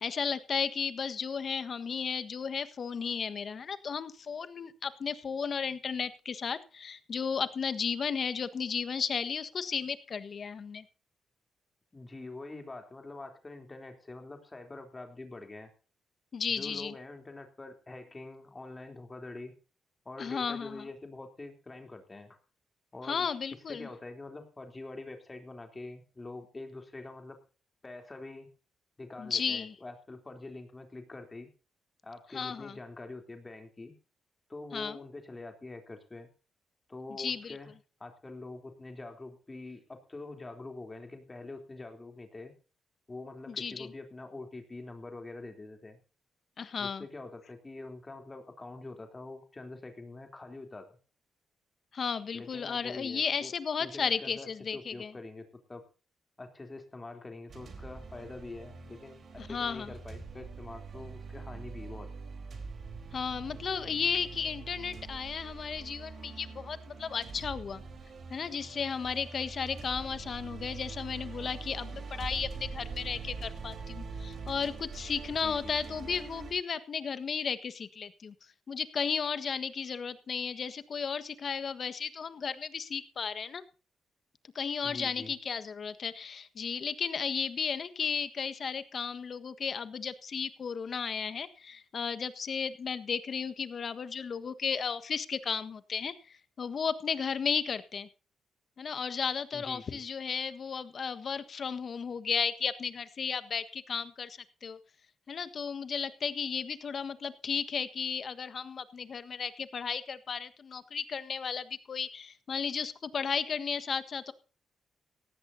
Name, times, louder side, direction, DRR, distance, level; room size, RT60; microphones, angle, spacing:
voice 1, 0.0-10.8 16.3-16.9 20.2-20.9 23.0-23.9 29.2-29.7 32.3-32.8 34.7-35.0 37.2-37.6 43.5-43.9 46.6-47.0 51.9-55.1 59.4-59.9 63.1-67.8 68.3-78.3 78.7-83.6 84.5-98.1 98.8-104.8 105.3-114.3, left 6 dB, 60° left, 13 dB, 1.5 m, -34 dB
voice 2, 11.9-15.7 16.5-19.5 20.0-22.4 22.9-23.3 23.7-27.4 27.8-28.5 29.0-31.5 32.0-33.9 34.5-36.3 36.9-37.7 38.0-42.5 43.1-46.0 46.8-50.9 52.3-53.5 53.8-54.5 54.7-55.8 56.4-62.1 75.4-75.7 84.8-85.3 99.5-100.0, left 2 dB, 30° left, 4 dB, 3.4 m, -45 dB
sound 1, 57.5-76.5, right 4 dB, 60° right, 3.8 m, -43 dB
17.5 x 15.5 x 2.8 m, 0.36 s
supercardioid pair, 45°, 0 cm